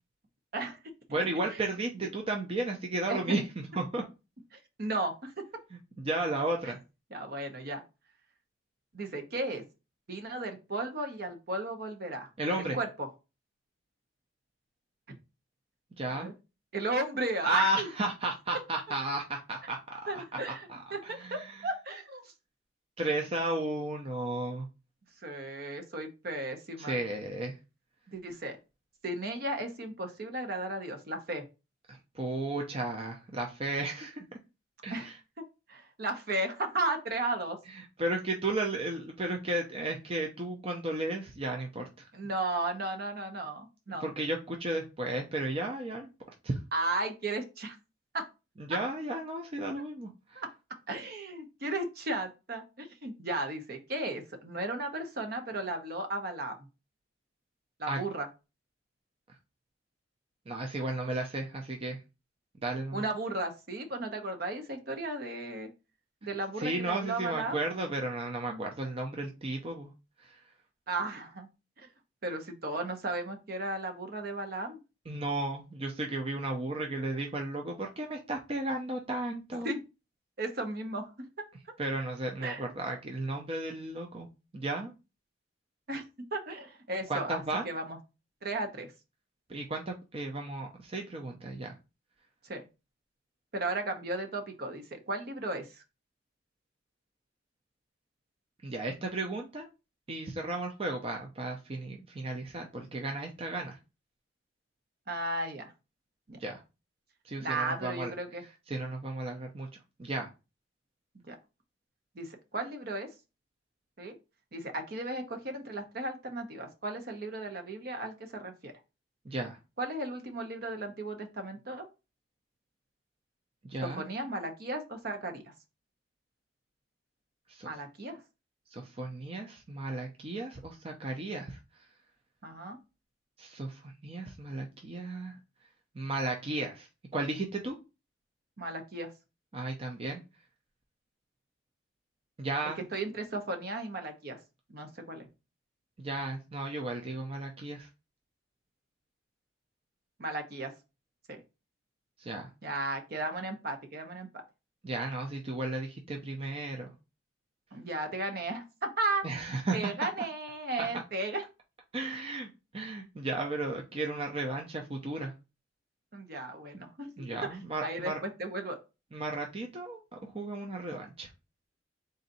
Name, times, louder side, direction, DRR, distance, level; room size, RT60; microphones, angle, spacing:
voice 1, 1.1-4.0 6.0-6.8 12.4-12.8 16.0-16.3 17.5-21.5 23.0-24.7 26.8-27.5 31.9-34.2 34.8-35.1 37.7-42.1 44.0-46.1 46.4-46.6 48.7-50.4 57.9-58.0 60.5-62.0 62.6-63.0 66.6-69.9 75.1-79.7 81.8-84.3 84.5-84.9 87.1-87.6 89.5-91.7 98.6-99.7 100.1-103.8 106.4-106.6 107.3-108.1 108.7-109.7 110.0-110.3 119.3-119.6 123.7-124.0 127.5-127.7 128.7-131.6 133.4-135.4 136.0-136.9 137.1-137.8 139.5-140.2 142.4-142.8 146.0-147.9 152.2-152.5 154.8-156.8 159.2-160.1 160.8-160.9 161.9-162.5 162.7-165.3 167.2-168.2 169.1-171.3, right 2 dB, 30° right, 2 dB, 0.5 m, -34 dB
voice 2, 4.5-5.3 6.6-6.7 7.1-7.8 8.9-9.6 10.1-12.3 12.6-13.1 15.1-15.2 16.1-16.3 16.7-17.9 20.1-22.2 25.2-27.0 28.1-28.6 29.0-31.4 34.9-35.1 35.7-37.6 42.1-44.1 46.7-47.8 48.1-48.2 50.4-50.5 50.9-56.6 57.8-58.3 62.9-65.7 66.2-67.5 68.5-68.6 70.9-71.5 71.8-71.9 72.2-74.8 79.6-79.8 80.4-81.1 82.4-82.6 85.9-86.0 86.3-88.0 88.4-88.9 92.4-92.6 93.5-95.7 105.1-105.7 106.3-106.4 107.4-108.4 111.3-111.4 112.2-113.1 114.0-114.2 114.5-118.7 119.8-121.9 123.8-125.4 127.6-128.2 132.4-132.8 138.6-139.1 142.9-144.4 144.7-145.3 150.2-150.7 151.3-151.4 152.6-154.3 157.7-159.2 159.7-161.4 166.1-167.1 167.5-168.8, right 2 dB, 55° right, 5 dB, 0.9 m, -35 dB
3.9 x 2.6 x 4.0 m, 0.28 s
head